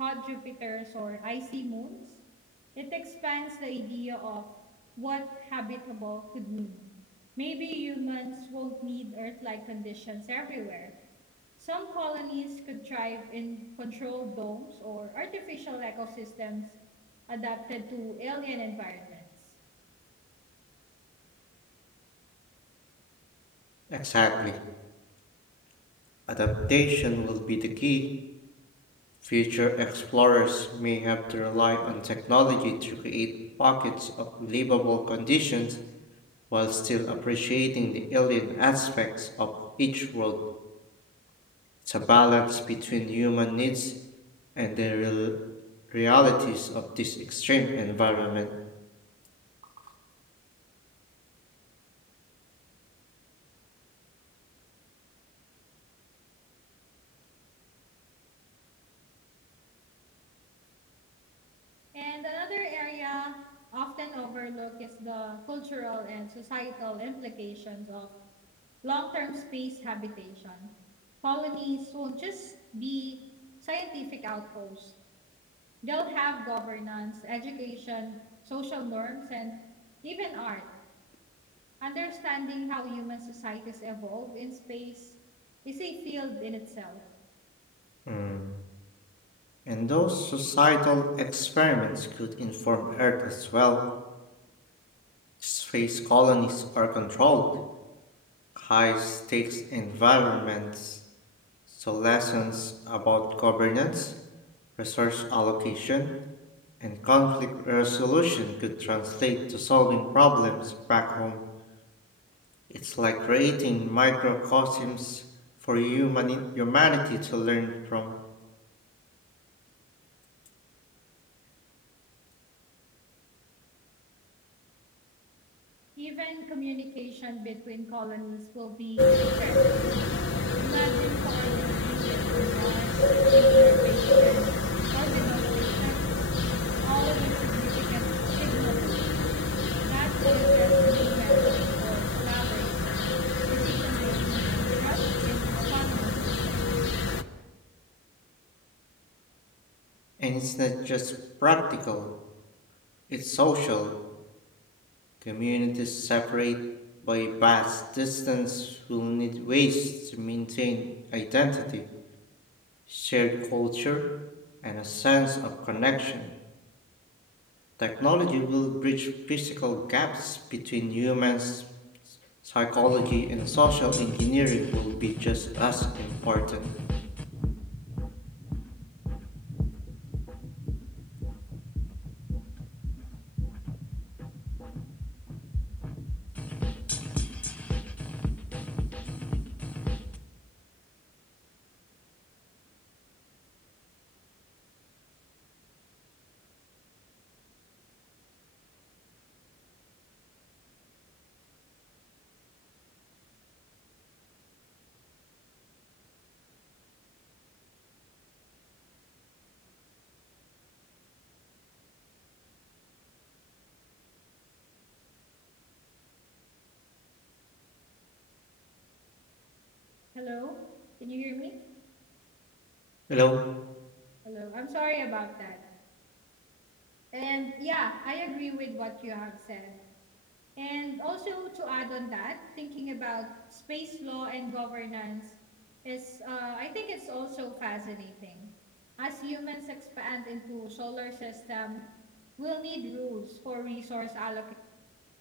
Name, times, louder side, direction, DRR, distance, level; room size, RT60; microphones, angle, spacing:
voice 1, 0.0-2.0 2.8-4.5 5.0-6.9 7.4-10.9 11.6-16.6 17.3-19.2 61.9-63.4 63.7-68.1 68.8-70.7 71.2-73.2 73.6-74.9 75.8-78.2 78.5-79.6 80.0-80.6 81.8-85.1 85.6-87.0 126.0-129.9 130.6-134.5 134.9-136.2 136.8-139.1 139.8-143.1 143.5-146.7 220.1-220.5 221.0-221.5 224.2-225.6 227.1-229.8 230.6-235.2 235.8-238.5 239.0-241.8 242.4-244.5, right 2 dB, 35° right, 4 dB, 2.6 m, -36 dB
voice 2, 23.9-24.6 26.3-28.1 29.2-33.3 33.6-35.8 36.5-39.5 39.8-40.4 41.9-43.9 44.6-45.3 45.9-48.5 88.1-88.5 89.7-93.8 95.4-97.5 98.6-101.0 101.8-104.1 104.8-106.1 106.8-111.4 112.8-115.2 115.7-118.1 150.2-151.1 151.4-152.1 153.1-153.9 155.3-156.6 157.1-160.8 161.1-161.8 162.9-164.1 164.6-166.3 167.8-171.6 172.4-176.7 223.1-223.4, left 2 dB, 40° left, 3 dB, 2.5 m, -25 dB
sound 1, 129.0-147.2, left 2 dB, 65° left, 1.0 m, -25 dB
sound 2, 172.9-190.2, equal, 10° left, 1.0 m, -33 dB
28.5 x 23.5 x 6.1 m, 1.1 s
head